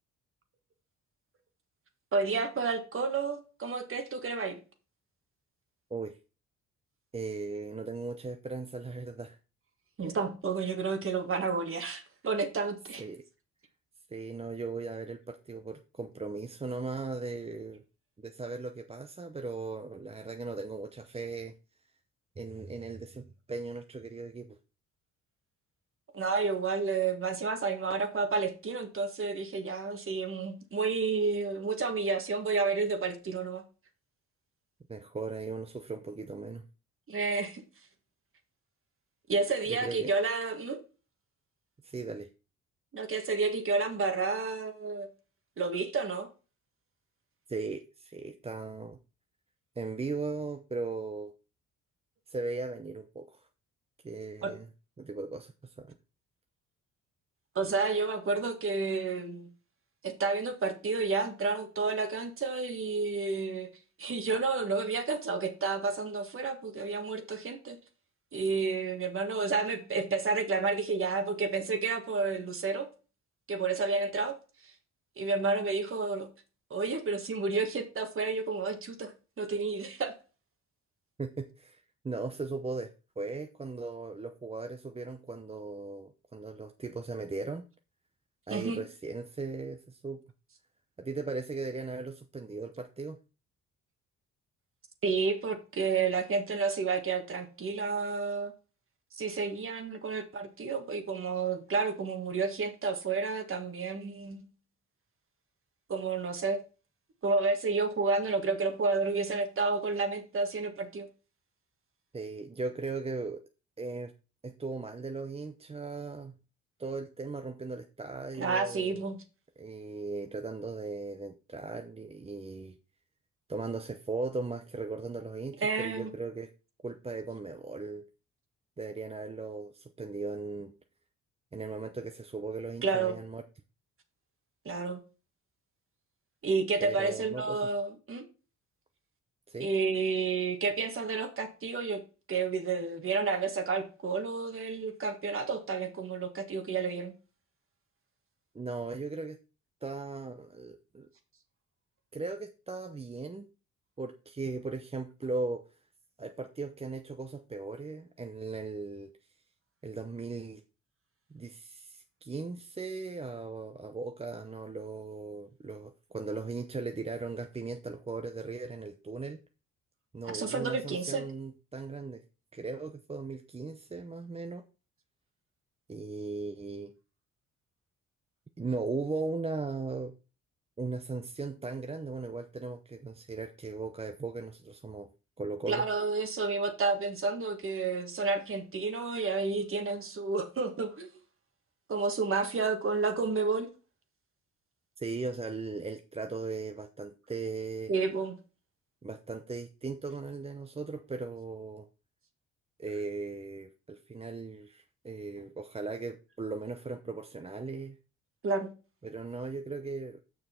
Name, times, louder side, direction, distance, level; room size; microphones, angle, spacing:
voice 1, 2.1-4.6 10.0-13.0 26.1-33.6 37.1-37.6 39.3-40.8 42.9-45.1 45.6-46.3 54.4-54.5 57.5-59.5 60.0-63.7 64.0-67.8 68.3-72.9 73.5-74.4 74.6-74.7 75.2-76.3 76.7-79.1 79.4-80.1 88.5-88.8 95.0-98.5 99.1-104.4 105.9-106.6 107.2-111.1 118.4-119.2 125.6-126.1 132.8-133.1 134.6-135.0 136.4-138.2 139.6-142.0 142.3-147.1 170.2-171.2 185.7-191.1 191.9-193.7 197.9-198.3 208.4-208.7, right 4 dB, 45° right, 1.6 m, -30 dB
voice 2, 7.1-9.4 13.0-13.2 14.1-17.8 18.2-21.5 22.4-24.6 34.9-36.6 39.7-40.1 41.8-42.3 47.5-49.0 49.8-51.3 52.3-53.5 54.0-54.7 55.0-56.0 81.2-87.6 88.5-90.2 91.0-93.2 112.1-113.4 113.8-114.1 114.4-116.4 116.8-119.1 119.6-122.8 123.5-126.5 126.8-128.1 128.8-130.7 131.5-133.4 136.8-137.7 139.5-139.7 148.5-149.4 149.8-151.1 152.1-153.5 154.0-155.7 156.2-159.1 159.8-160.6 161.3-169.4 170.1-172.2 172.5-174.6 175.9-176.9 178.6-180.2 180.8-185.1 185.4-185.9 195.0-197.9 199.0-201.9 202.8-208.0 209.0-210.2, right 3 dB, 20° right, 0.7 m, -38 dB
7.0 x 6.2 x 4.3 m
cardioid pair, 90°, 30 cm